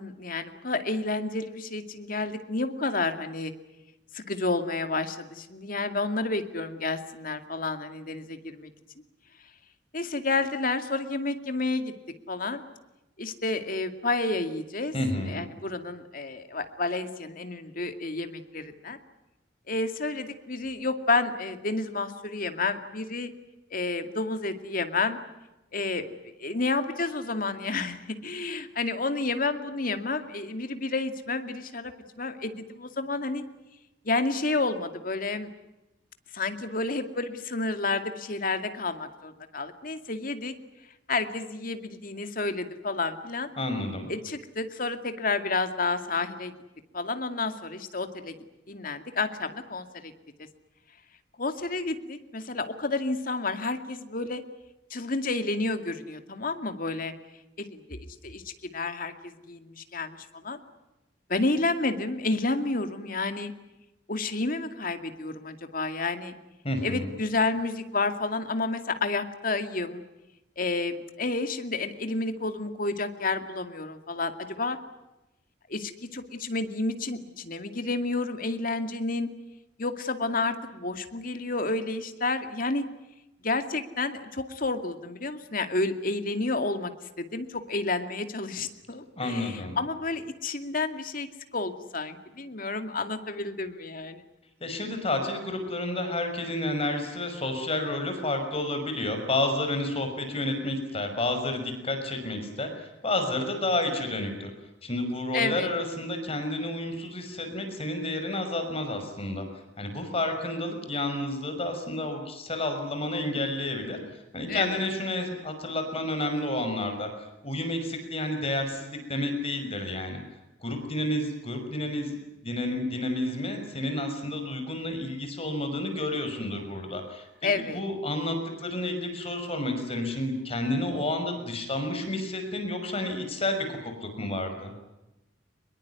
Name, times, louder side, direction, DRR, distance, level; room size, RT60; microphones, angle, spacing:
voice 1, 0.0-3.5 4.1-8.7 9.9-11.9 12.3-12.6 13.2-14.9 15.3-19.0 19.7-23.3 23.7-25.2 25.7-33.4 34.0-35.5 36.3-40.5 41.1-43.5 44.1-46.5 46.9-48.4 48.7-50.1 51.4-54.4 54.9-57.1 57.6-60.6 61.3-63.5 64.1-66.3 66.8-70.0 70.6-74.8 75.7-79.3 79.8-82.8 83.4-86.9 87.2-91.3 91.5-94.2 105.3-105.7 114.5-114.8 127.4-127.8, left 3 dB, 50° left, 8 dB, 2.3 m, -30 dB
voice 2, 14.9-15.4 43.6-44.1 66.6-67.1 89.2-89.8 94.6-104.5 104.8-109.5 109.8-114.0 114.3-120.2 120.6-122.1 122.4-127.3 127.7-134.7, left 1 dB, 35° left, 6 dB, 5.7 m, -30 dB
24.0 x 22.0 x 9.5 m, 0.97 s
head